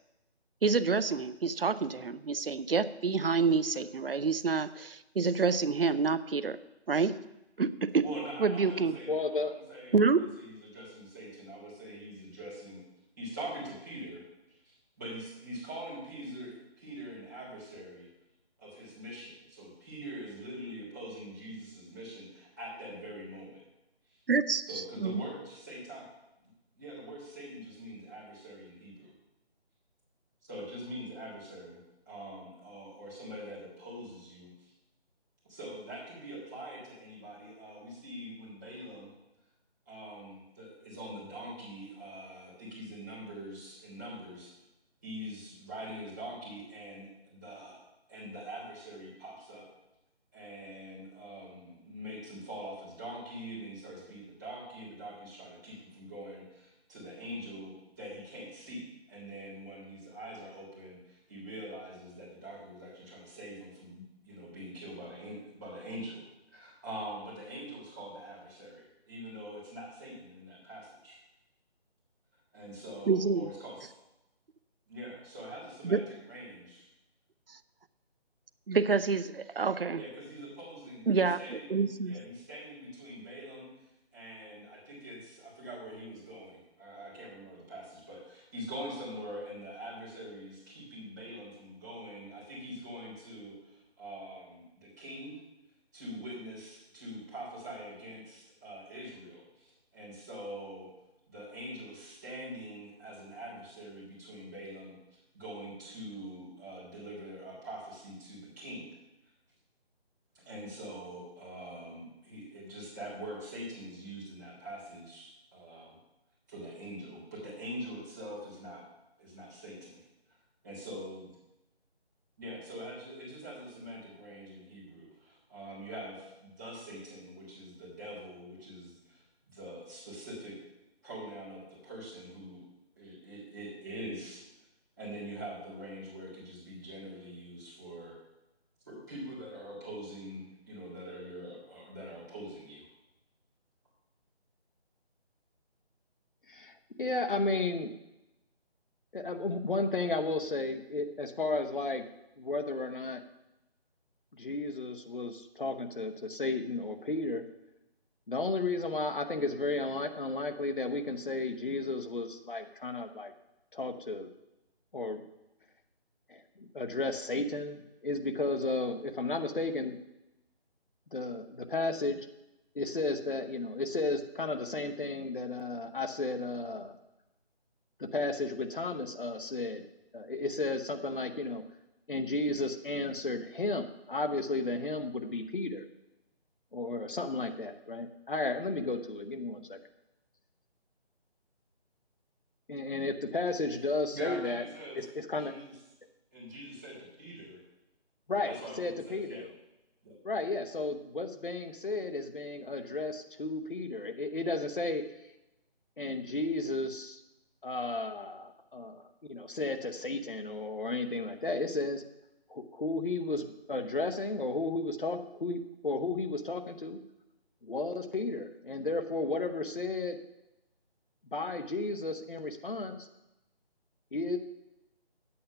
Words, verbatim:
He's addressing him. He's talking to him. He's saying, get behind me, Satan, right? He's not, he's addressing him, not Peter, right? Well, rebuking. Well, the, no? He's addressing Satan. I would say he's addressing, he's talking to Peter, but he's, he's calling Peter, Peter an adversary of his mission. So Peter is literally opposing Jesus' mission at that very moment. That's so, because the word Satan, yeah, the word Satan just means adversary in Hebrew. So it just means adversary, um, uh, or somebody that opposes you. So that can be applied to anybody. Uh, we see when Balaam um, the, is on the donkey, uh, I think he's in Numbers, in Numbers, he's riding his donkey and the and the adversary pops up and um, makes him fall off his donkey, and then he starts beating the donkey, and the donkey's trying to keep him from going to the angel that he can't see. And then when his eyes are open, he realizes that the donkey was actually trying to save him from, you know, being killed by the, by the angel. Um, but the angel is called the adversary, even though it's not Satan in that passage. And so, mm-hmm. or it's called, yeah, so it has a semantic range. Because he's, okay. Yeah, because he's opposing, yeah. He's standing, yeah, he's standing between Balaam and I think it's, I forgot where he was going. Uh, I can't remember the passage, but he's going somewhere and the adversary is keeping Balaam from going. I think he's going to um, the king to witness, to prophesy against uh, Israel. And so the angel is standing as an adversary between Balaam going to uh, deliver a prophecy to the king. And so um, he, it just, that word Satan is used in that passage uh, for the angel, but the angel itself is not is not Satan. And so, yeah, so it just has a semantic range in Hebrew. Um, you have the Satan, which is the devil, which is the specific pronoun of the person who it, it, it is. And then you have the range where it could just be generally used for for people that are opposing, you know, that are your, uh, that are opposing you. Yeah, I mean, one thing I will say, it, as far as like whether or not Jesus was talking to, to Satan or Peter, the only reason why I think it's very unlike, unlikely that we can say Jesus was like trying to like talk to or address Satan is because of, if I'm not mistaken, the the passage, it says that, you know, it says kind of the same thing that uh, I said, uh, the passage with Thomas uh, said. Uh, it says something like, you know, and Jesus answered him. Obviously, the him would be Peter or something like that, right? All right, let me go to it. Give me one second. And if the passage does say yeah, that, says, it's, it's kind of... And Jesus said to Peter. Right, said to Peter. Yeah. Right, yeah. So what's being said is being addressed to Peter. It, it doesn't say, and Jesus, uh, uh, you know, said to Satan or, or anything like that. It says who, who he was addressing or who he was talking, who he, or who he was talking to was Peter, and therefore whatever said by Jesus in response, it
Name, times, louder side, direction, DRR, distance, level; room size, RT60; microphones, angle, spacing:
voice 1, 0.6-6.6 6.9-7.1 7.6-8.0 8.4-9.0 9.9-10.2 24.3-25.2 73.1-73.5 75.8-76.0 78.7-80.0 81.1-82.2, right 4 dB, 60° right, 14 dB, 0.5 m, -28 dB
voice 2, 8.0-12.8 13.2-18.1 18.6-23.6 24.1-24.2 24.7-26.1 26.7-29.1 30.5-31.8 32.0-34.7 35.5-39.1 39.8-44.5 45.0-47.8 48.1-49.7 50.3-66.2 66.5-71.2 72.5-73.9 74.9-76.9 79.9-83.7 84.1-95.4 95.9-100.9 101.3-105.0 105.3-108.9 110.3-116.0 116.5-118.8 119.2-120.0 120.6-121.3 122.4-129.2 129.5-130.6 131.0-132.6 133.0-134.4 135.0-138.2 138.8-142.9 194.1-195.0 195.4-195.7 196.3-197.6 198.4-199.5 200.0-200.2, equal, 15° right, -8 dB, 3.4 m, -44 dB
voice 3, 9.1-9.5 146.5-147.9 149.1-152.0 152.4-153.2 154.3-157.4 158.3-163.3 163.7-164.3 164.9-165.2 166.3-170.0 171.1-172.3 172.7-177.0 178.0-179.8 180.1-181.6 182.1-185.8 186.7-189.8 192.7-194.6 195.0-195.5 198.3-199.5 200.2-205.0 206.0-207.2 207.6-209.0 209.3-212.0 212.5-217.0 217.6-220.2 221.3-223.1 224.1-224.4, left 2 dB, 50° left, 7 dB, 0.9 m, -33 dB
8.8 x 8.5 x 5.7 m, 0.95 s
figure-of-eight pair, 175°, 33 cm